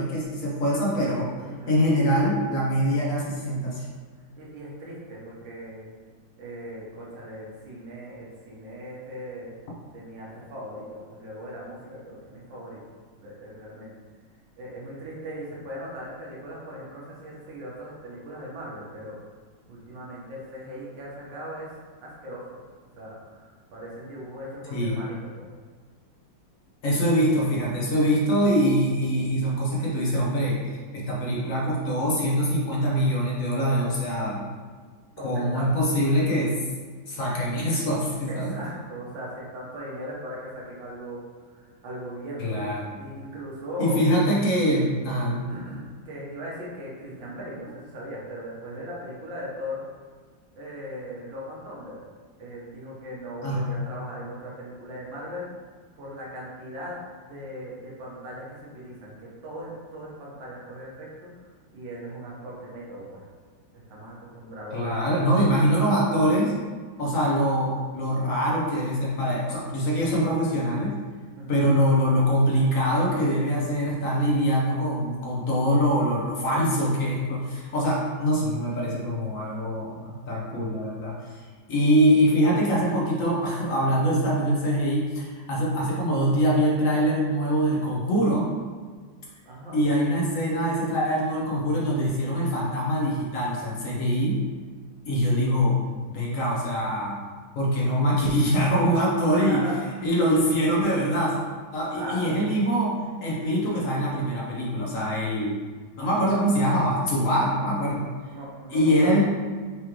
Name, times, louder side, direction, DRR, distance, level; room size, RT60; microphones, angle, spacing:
voice 1, 0.0-1.3 1.7-3.9 24.7-25.0 26.8-30.6 30.9-34.4 35.2-36.5 37.1-38.5 42.4-43.0 43.8-45.5 53.4-53.8 64.7-66.5 67.0-70.9 71.5-81.2 81.7-88.5 89.7-94.4 95.1-97.2 97.5-99.6 100.0-101.4 101.7-105.6 106.0-108.0 108.7-109.2, equal, 55° left, -4 dB, 1.0 m, -24 dB
voice 2, 1.4-1.8 2.2-2.3 4.4-5.9 6.4-9.5 9.9-12.8 13.2-13.9 14.6-19.2 19.7-21.7 22.0-22.6 23.0-25.5 35.1-35.7 38.3-41.2 41.5-42.7 43.0-44.0 45.5-49.9 50.5-52.0 52.4-55.5 56.0-61.3 61.7-63.2 63.9-65.1 67.0-67.2 71.4-71.7 89.4-89.9 95.1-95.4 99.5-99.7 101.9-102.3 108.3-109.1, equal, 75° right, -5 dB, 1.8 m, -38 dB
4.8 x 3.3 x 3.0 m, 1.5 s
omnidirectional pair, 2.1 m